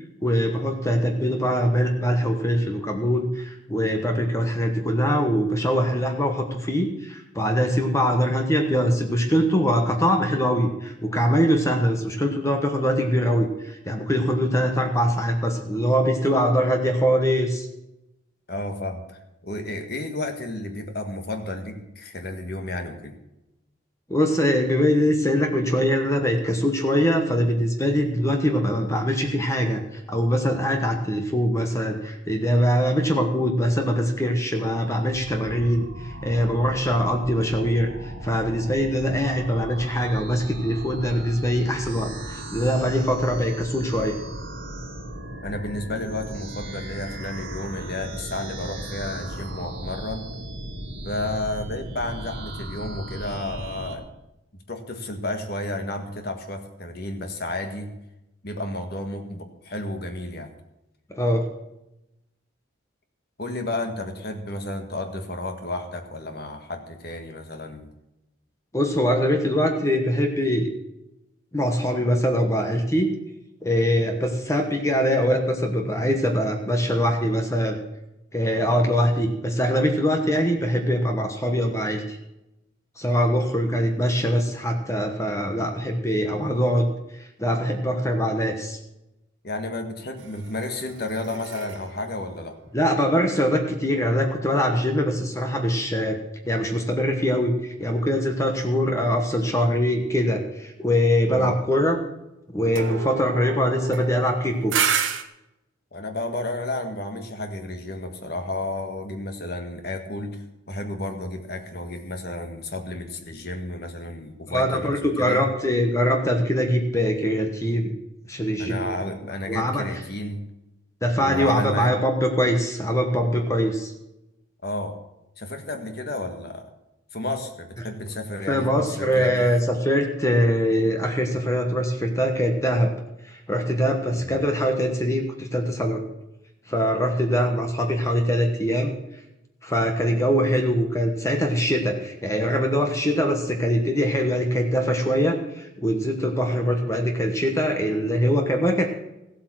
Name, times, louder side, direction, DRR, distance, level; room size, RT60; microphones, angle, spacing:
voice 1, 0.2-17.7 24.1-44.2 61.1-61.5 68.7-70.7 71.5-73.1 73.6-77.8 78.3-82.2 83.0-86.9 87.2-88.8 92.7-96.2 96.4-102.0 102.5-105.0 114.5-117.9 118.3-118.9 119.5-119.8 121.0-123.9 128.5-132.9 133.3-136.0 136.7-138.9 139.6-148.9, equal, 15° left, 4 dB, 1.2 m, -23 dB
voice 2, 18.5-23.2 45.4-50.3 51.0-54.0 54.7-58.0 58.4-60.5 63.4-67.9 89.4-92.6 101.3-101.6 105.9-115.5 118.6-120.4 121.2-121.9 124.6-125.0 125.4-126.7 127.1-129.5 134.2-134.5, left 1 dB, 50° left, 6 dB, 1.7 m, -32 dB
sound 1, 35.1-54.0, right 1 dB, 60° right, 3.2 m, -36 dB
sound 2, 90.2-93.7 102.8-105.2, right 7 dB, 80° right, 1.1 m, -31 dB
15.0 x 8.3 x 6.2 m, 0.90 s
head